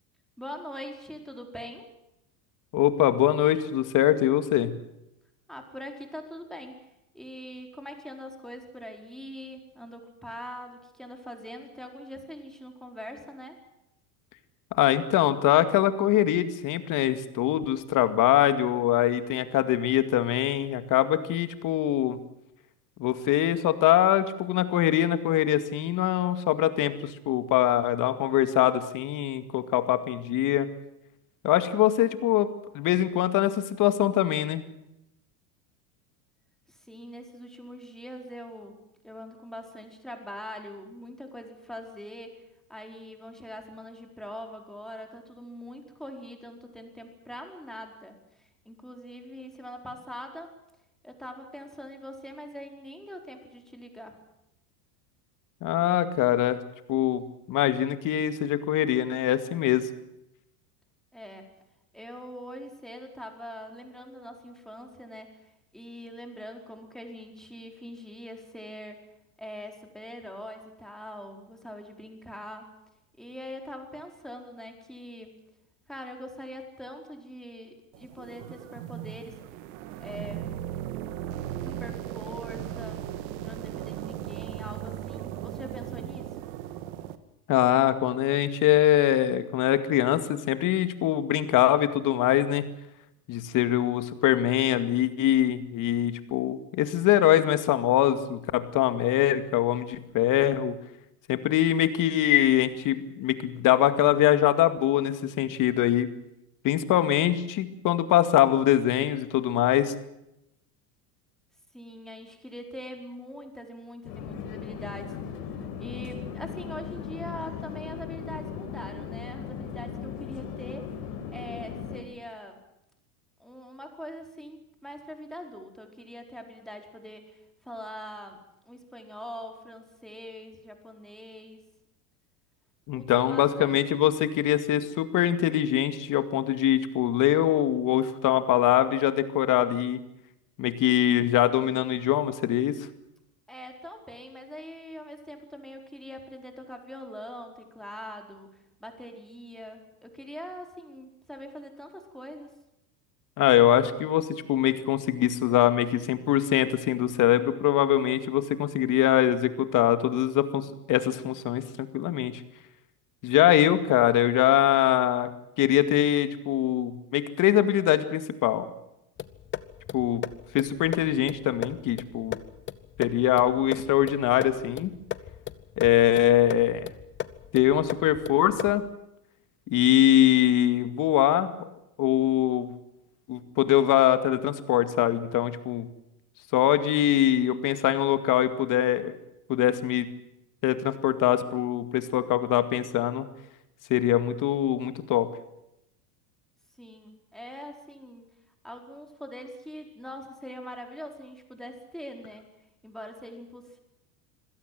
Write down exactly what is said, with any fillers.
Boa noite, tudo bem? Opa, boa noite, tudo certo? E você? Ah, por aqui tá tudo bem. E como é que andam as coisas por aí? Anda ocupado? O que que anda fazendo? Tem alguns dias que a gente não conversa, né? Ah, então, tá aquela correria de sempre, né? Estudos, trabalho, aí tem academia também. Acaba que, tipo, você só tá, tipo, na correria, na correria assim, e não sobra tempo, tipo, pra dar uma conversada assim, colocar o papo em dia. Eu acho que você, tipo, de vez em quando tá nessa situação também, né? Sim, nesses últimos dias eu, eu ando com bastante trabalho, muita coisa pra fazer. Aí vão chegar as semanas de prova agora, tá tudo muito corrido, eu não tô tendo tempo pra nada. Inclusive, semana passada eu tava pensando em você, mas aí nem deu tempo de te ligar. Ah, cara, tipo, imagino que seja correria, né? É assim mesmo. É, eu hoje cedo tava lembrando da nossa infância, né? E lembrando como que a gente fingia ser é, super-heróis e tal, gostava de brincar. E aí eu tava pensando, né, que, cara, eu gostaria tanto de, de poder ter superpoderes, é, super força, pra não depender de ninguém, algo assim. Você já pensou nisso? Ah, quando a gente é, quando era criança, sempre, tipo, brincava e tudo mais, né? De ser o Superman ali e, e, tipo, esses heróis mais famosos, o Capitão América, o Homem de Ferro, sempre meio que a gente meio que dava aquela viajada boa nesse sentido aí, principalmente quando passava os desenhos e tudo mais. Sim, a gente queria ter muitas e muitas e muitas habilidades. E, assim, hoje em dia também as habilidades mudaram, né? As habilidades que eu queria ter é, seria um- uma coisa assim, mais pra vida adulta. Eu queria ter a habilidade de poder falar um espanhol, francês, japonês, Então, muitos basicamente, idiomas. você queria ser super inteligente ao ponto de, tipo, ler ou, ou escutar uma palavra e já decorar ali, meio que já dominando o idioma, seria isso? É, também, mas aí ao mesmo tempo também eu queria aprender a tocar violão, teclado, bateria. Eu queria, assim, saber fazer tantas coisas. Ah, eu acho que você, tipo, meio que conseguisse usar meio que cem por cento assim do cérebro, provavelmente você conseguiria executar todas as fun- essas funções tranquilamente. Já eu, cara, eu já queria ter, tipo, meio que três habilidades principais. Tipo, ser super inteligente também, que, tipo, seria algo extraordinário, assim. É, ter uma super força e voar ou poder usar teletransporte, sabe? Então, tipo, só de eu pensar em um local e puder, pudesse me teletransportar para esse local que eu tava pensando, seria muito, muito top. Sim, é assim, alguns poderes que, nossa, seria maravilhoso se a gente pudesse ter, né? Embora seja impossível.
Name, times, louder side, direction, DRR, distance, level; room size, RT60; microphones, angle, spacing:
voice 1, 0.4-1.9 5.5-6.8 7.1-13.6 36.7-38.8 39.0-42.3 42.7-50.6 51.0-54.2 61.1-61.5 61.9-65.3 65.7-69.0 69.4-72.7 73.2-75.3 75.9-79.4 80.0-80.6 81.6-83.0 83.4-86.3 111.7-115.2 115.5-120.9 121.3-122.6 123.4-128.4 128.7-131.6 132.9-133.8 143.5-148.5 148.8-152.5 196.8-198.3 198.6-202.4 202.8-203.8, equal, ahead, 3 dB, 4.5 m, -43 dB
voice 2, 2.7-4.7 14.8-22.2 23.0-30.7 31.4-32.5 32.7-34.6 55.6-56.6 56.9-57.2 57.5-59.9 87.5-92.7 93.3-100.7 101.3-106.1 106.6-109.9 132.9-140.0 140.6-142.8 153.4-162.3 163.2-165.3 165.6-168.7 169.9-170.2 170.5-172.4 173.0-174.9 175.8-176.9 177.5-178.8 179.7-181.6 182.0-182.7 183.3-185.9 186.5-189.1 189.5-190.1 190.6-193.3 193.9-195.3, left 12 dB, 45° left, 10 dB, 2.2 m, -23 dB
sound 1, 77.9-87.2, right 11 dB, 65° right, 2.1 m, -37 dB
Conversation / Chatter / Fixed-wing aircraft airplane, 114.0-122.0, left 7 dB, 65° left, 5.0 m, -37 dB
sound 2, 169.2-178.9, left 11 dB, 25° left, 0.9 m, -37 dB
26.0 x 17.0 x 7.8 m, 0.85 s
supercardioid pair, 125°, 45 cm